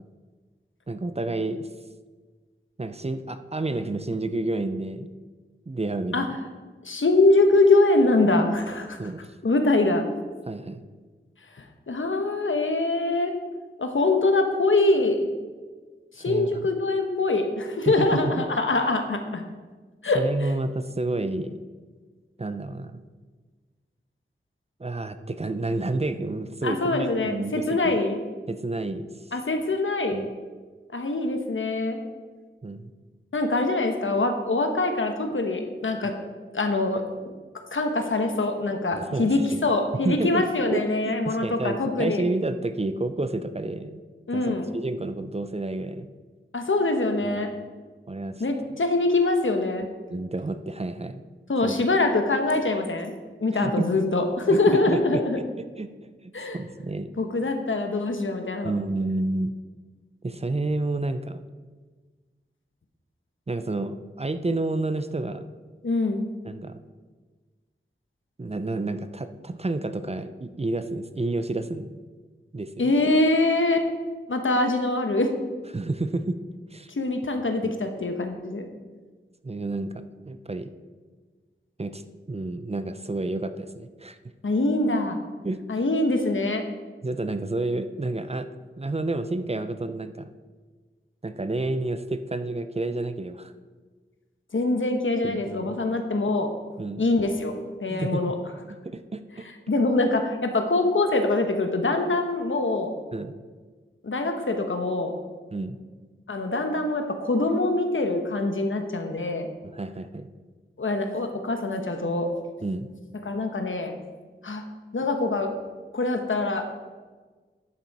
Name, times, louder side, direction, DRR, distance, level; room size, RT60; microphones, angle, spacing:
voice 1, 0.9-1.7 2.8-5.1 5.7-6.4 9.0-9.4 10.4-10.8 16.2-16.7 17.9-18.5 20.1-21.6 22.4-23.0 24.8-28.0 28.5-29.1 30.1-30.3 32.6-32.9 38.9-39.6 39.9-40.4 40.7-44.0 44.3-46.1 47.2-47.5 48.1-48.4 50.1-51.2 51.6-51.8 53.5-53.9 54.5-57.1 58.6-59.5 60.2-61.4 63.5-65.5 66.4-66.8 68.4-72.0 72.5-72.9 75.7-76.4 76.7-76.9 77.6-77.7 79.4-80.7 81.8-82.0 82.3-84.2 85.4-85.8 87.0-88.5 88.8-90.3 91.2-93.5 95.2-95.8 96.8-97.0 97.9-98.2 98.8-99.5 103.1-103.4 105.5-105.8 109.6-110.3 112.6-112.9 115.0-115.1, right 2 dB, 30° right, 10 dB, 0.6 m, -30 dB
voice 2, 6.8-9.0 9.4-10.0 11.6-13.3 13.8-15.2 16.2-19.4 20.0-20.5 26.6-28.2 29.3-30.2 30.9-32.0 33.3-36.1 36.5-37.0 37.7-42.2 44.3-44.7 46.5-47.5 48.4-49.9 51.5-53.1 53.4-55.4 56.3-56.6 57.2-58.7 65.8-66.2 72.8-73.9 74.3-75.3 77.0-78.7 84.4-85.2 85.7-86.6 94.5-96.5 97.0-97.5 97.8-98.3 99.7-102.9 104.0-105.1 106.3-109.5 110.8-112.3 113.2-113.9 114.4-114.6 114.9-115.5 115.9-116.6, left 2 dB, 70° left, 5 dB, 1.1 m, -24 dB
10.0 x 6.9 x 4.8 m, 1.4 s
wide cardioid pair, 55°, 21 cm